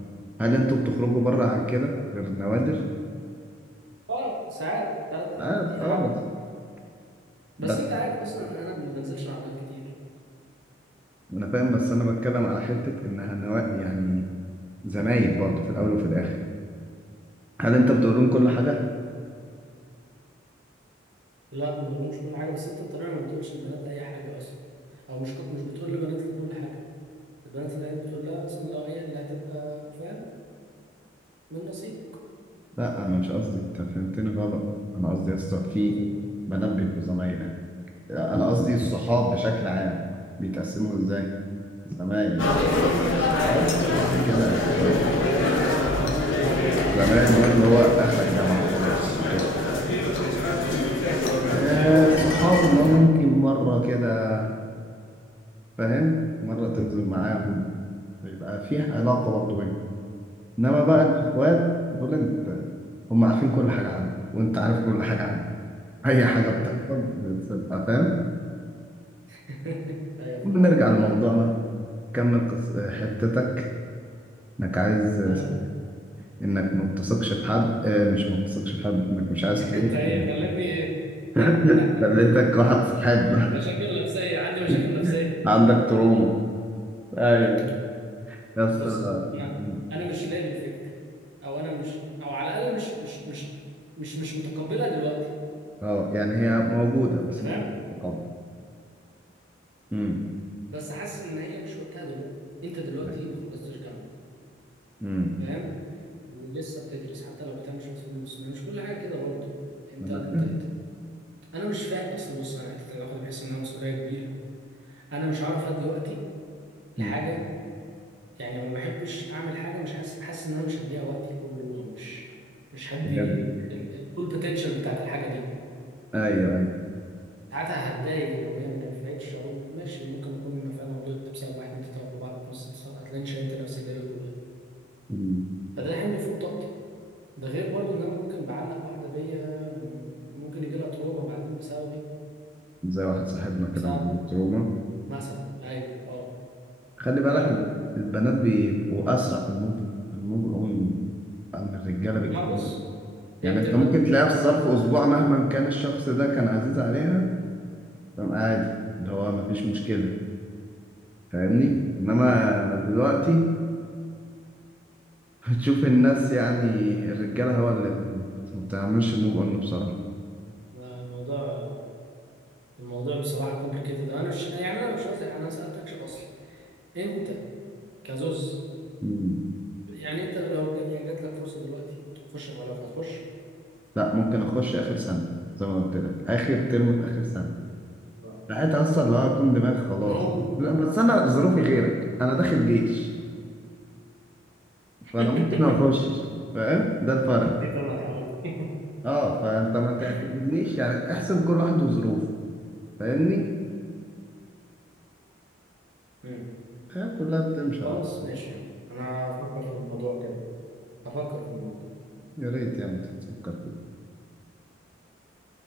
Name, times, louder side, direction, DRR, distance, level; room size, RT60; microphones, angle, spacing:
voice 1, 0.4-2.9 5.4-6.1 7.6-7.8 11.3-14.3 14.8-16.4 17.6-18.8 32.8-34.7 34.9-36.0 36.5-37.5 38.1-40.0 40.4-41.3 41.9-42.5 43.2-45.1 46.9-49.5 51.5-54.5 55.8-57.7 58.2-59.7 60.6-62.6 63.1-65.5 66.0-66.6 66.9-68.2 70.4-71.6 72.1-73.7 74.6-75.4 76.4-80.3 81.3-83.5 84.7-85.2 85.4-86.4 87.1-87.7 88.3-89.3 89.6-89.8 95.8-97.6 98.0-98.2 99.9-100.2 103.0-103.2 105.0-105.4 110.0-110.5 117.0-117.2 123.0-123.4 126.1-126.7 135.1-135.4 142.8-144.7 147.0-147.6 148.0-151.0 151.5-152.6 153.4-157.3 158.2-158.7 159.0-160.1 161.3-163.6 165.4-168.3 168.5-169.9 179.0-179.4 184.0-185.3 185.6-187.5 188.5-190.2 190.6-193.1 195.1-196.1 196.5-197.6 199.0-202.3 203.0-203.5 206.9-208.0 212.4-213.8, equal, 10° right, 1 dB, 0.5 m, -23 dB
voice 2, 4.1-6.2 7.6-9.8 21.5-24.5 25.1-26.7 27.4-30.2 31.5-32.0 35.7-36.1 46.4-46.6 50.7-50.8 57.2-57.4 60.9-61.0 66.5-66.8 69.3-70.4 75.2-75.5 79.5-80.9 81.4-81.5 81.8-81.9 83.2-85.3 87.4-87.5 88.7-89.0 89.3-89.5 89.9-90.8 91.4-93.5 94.0-95.2 97.3-97.7 100.7-102.3 102.6-104.1 105.4-105.7 106.2-109.4 109.9-110.6 111.5-114.3 114.9-116.2 117.0-117.4 118.4-122.2 122.7-123.4 123.7-125.4 127.5-134.3 135.8-136.6 137.4-142.0 143.8-144.1 145.1-146.3 147.3-147.6 152.3-152.8 153.4-154.2 170.7-171.9 172.8-176.6 176.9-177.4 178.0-178.6 179.8-182.0 182.3-183.2 188.2-188.4 190.0-190.8 195.0-195.8 197.6-198.7 200.0-200.4 206.2-206.4 207.8-210.4 211.0-211.9, right 1 dB, 70° right, -1 dB, 1.6 m, -32 dB
sound 1, 42.4-53.0, left 2 dB, 85° left, 1.0 m, -24 dB
13.0 x 4.5 x 4.0 m, 2.2 s
head